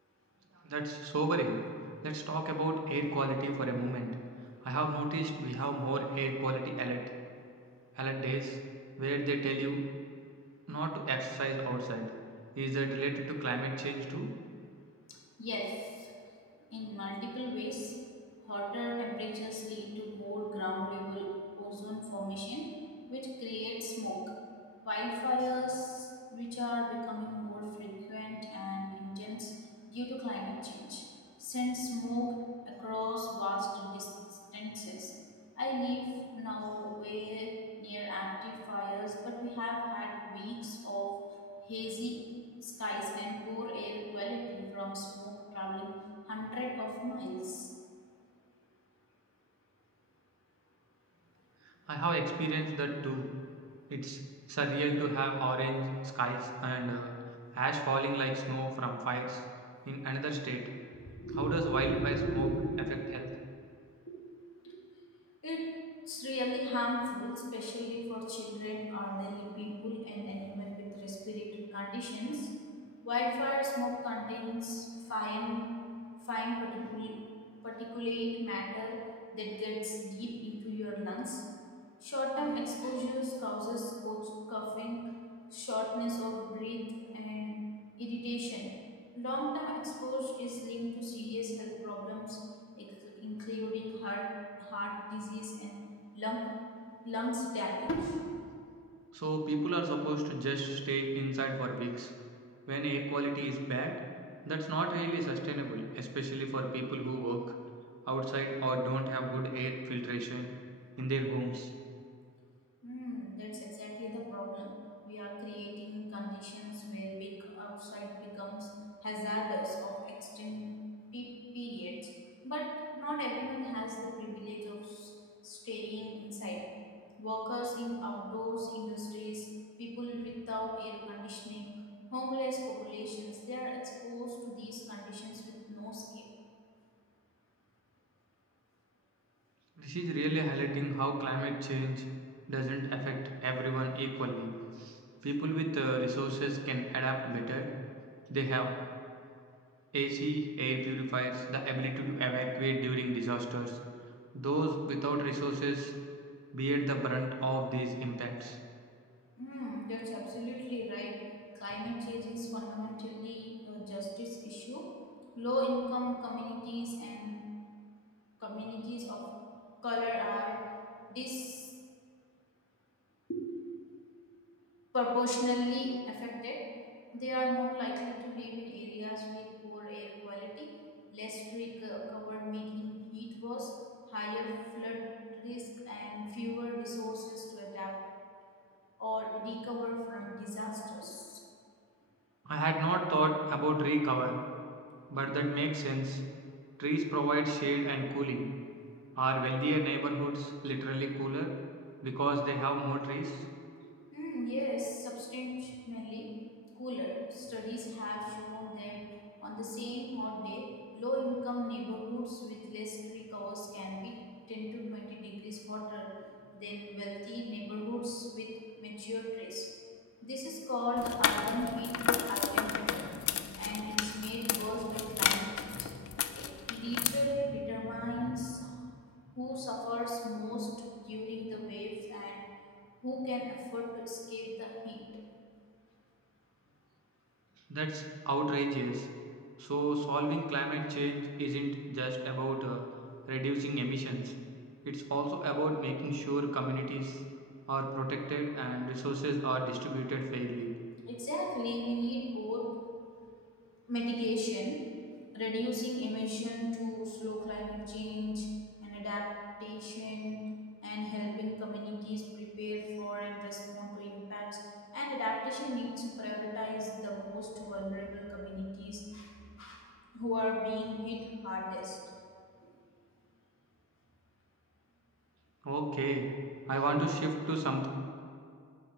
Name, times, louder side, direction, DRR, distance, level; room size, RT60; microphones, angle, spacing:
voice 1, 0.6-1.6 2.0-4.1 4.6-7.0 8.0-8.6 9.0-9.8 10.7-12.1 12.6-14.3 51.9-53.3 53.9-54.2 54.5-55.9 56.1-57.1 57.5-59.4 59.9-60.6 61.4-62.5 63.1-63.3 99.1-102.1 102.7-104.0 104.4-107.4 108.1-110.5 111.0-111.7 139.8-142.0 142.5-145.0 145.2-147.7 148.3-148.7 149.9-153.8 154.3-155.9 156.5-158.6 192.4-194.4 195.1-196.2 196.8-198.5 199.2-201.5 202.0-203.4 237.7-239.1 239.6-242.9 243.3-244.3 244.8-247.2 247.7-250.7 275.6-276.3 276.7-277.9, right 2 dB, 85° right, 5 dB, 0.8 m, -33 dB
voice 2, 15.1-16.1 16.7-17.9 18.4-22.6 23.1-24.2 24.8-29.5 29.9-31.0 31.4-35.1 35.6-37.5 37.8-41.2 41.7-42.2 42.6-45.9 46.3-47.7 60.6-60.7 61.0-63.0 64.1-64.2 64.6-64.8 65.4-65.7 66.1-72.5 73.0-75.6 76.3-77.2 77.6-79.0 79.3-81.4 82.0-85.0 85.5-87.5 88.0-88.7 89.1-92.4 92.8-94.3 94.6-95.8 96.1-96.5 97.0-98.2 112.8-114.8 115.0-118.7 119.0-120.7 121.1-122.1 122.4-125.1 125.4-126.6 127.2-129.5 129.8-131.7 132.1-136.3 159.4-161.2 161.5-164.9 165.3-167.4 168.4-169.3 169.8-170.7 171.1-171.7 173.3-173.6 174.9-176.7 177.1-180.7 181.1-183.7 184.1-185.1 185.4-188.0 189.0-191.4 203.8-206.3 206.7-209.1 209.4-214.1 214.5-216.1 216.5-218.5 218.8-219.7 220.2-221.9 222.3-223.0 223.6-225.9 226.2-228.8 229.4-230.7 231.0-232.5 233.0-235.0 251.1-252.8 253.9-254.8 255.3-258.5 258.8-259.3 259.6-260.5 260.8-264.5 264.9-269.3 269.6-269.8 270.1-272.0, left 1 dB, 60° left, 0 dB, 1.3 m, -37 dB
sound 1, 221.0-227.1, left 10 dB, 75° left, 0.3 m, -34 dB
6.4 x 5.8 x 5.9 m, 2.3 s
head